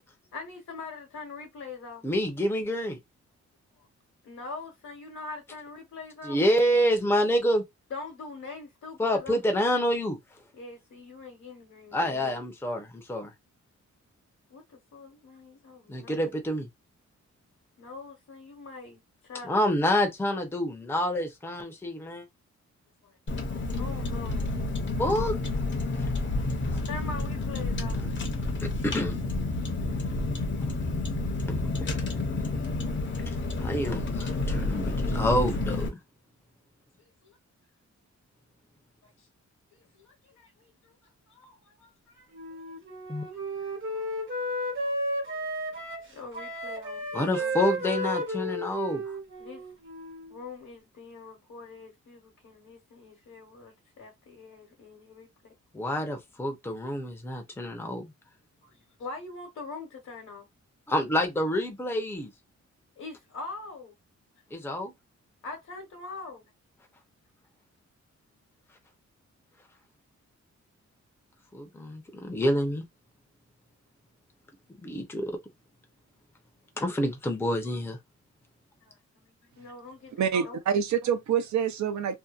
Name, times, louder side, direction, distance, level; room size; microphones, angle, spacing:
voice 1, 0.3-2.0 3.8-3.9 4.2-6.4 7.9-9.5 10.5-12.4 14.5-16.3 17.8-19.7 23.0-23.2 23.7-24.5 26.8-28.0 31.2-31.5 32.6-32.7 33.4-33.5 37.2-37.4 39.0-39.3 40.0-40.9 41.3-42.3 43.1-44.5 44.8-45.0 45.8-47.6 49.4-49.6 50.3-55.5 58.6-60.5 63.0-63.9 65.4-66.5 78.8-80.6, left 3 dB, 65° left, 1.0 m, -43 dB
voice 2, 2.0-3.0 6.2-7.6 9.0-10.2 11.9-13.3 15.9-16.7 19.5-22.2 25.0-25.3 26.7-26.8 28.0-28.1 28.6-29.2 31.5-31.9 33.6-35.9 43.1-43.2 47.1-49.0 55.7-58.1 60.9-62.3 64.5-64.9 71.5-72.8 74.8-75.4 76.8-78.0, equal, 10° left, 0.6 m, -28 dB
Car, 23.3-35.9, left 2 dB, 40° left, 0.7 m, -30 dB
Wind instrument woodwind instrument, 42.3-50.3, equal, 45° right, 0.9 m, -33 dB
voice 3, 80.2-82.2, right 8 dB, 70° right, 0.6 m, -26 dB
2.7 x 2.2 x 2.3 m
wide cardioid pair, 125°, 29 cm